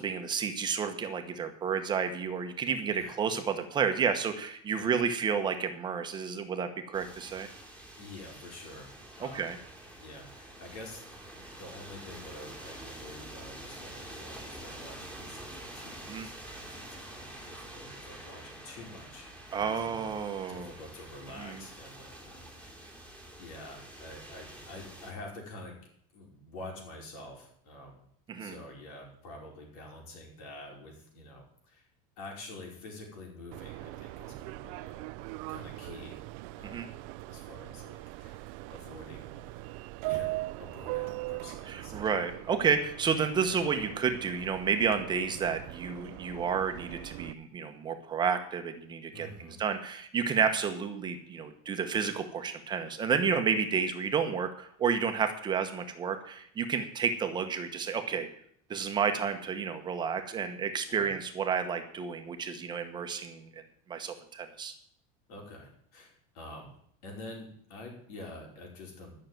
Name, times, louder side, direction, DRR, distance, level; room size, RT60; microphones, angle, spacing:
voice 1, 0.0-7.5 9.2-9.6 16.1-16.3 19.5-20.7 21.4-21.6 28.3-28.5 36.6-36.9 41.7-58.3 58.7-63.5 63.9-64.7, right 6 dB, 25° right, 6 dB, 1.1 m, -31 dB
sound 1, 6.9-25.1, right 1 dB, 5° left, 2.9 m, -47 dB
voice 2, 8.0-8.9 9.2-9.4 10.0-11.0 11.3-20.1 20.5-23.0 23.4-25.7 26.1-28.0 28.4-31.9 32.2-35.2 35.5-36.2 36.6-36.9 37.3-39.6 40.0-42.1 49.1-49.6 60.9-61.2 65.3-66.7 67.0-69.2, left 2 dB, 75° left, 0 dB, 5.2 m, -47 dB
Subway metro underground, 33.5-47.3, right 19 dB, 60° right, 0.5 m, -41 dB
11.5 x 6.6 x 9.2 m, 0.66 s
supercardioid pair, 150°, 19 cm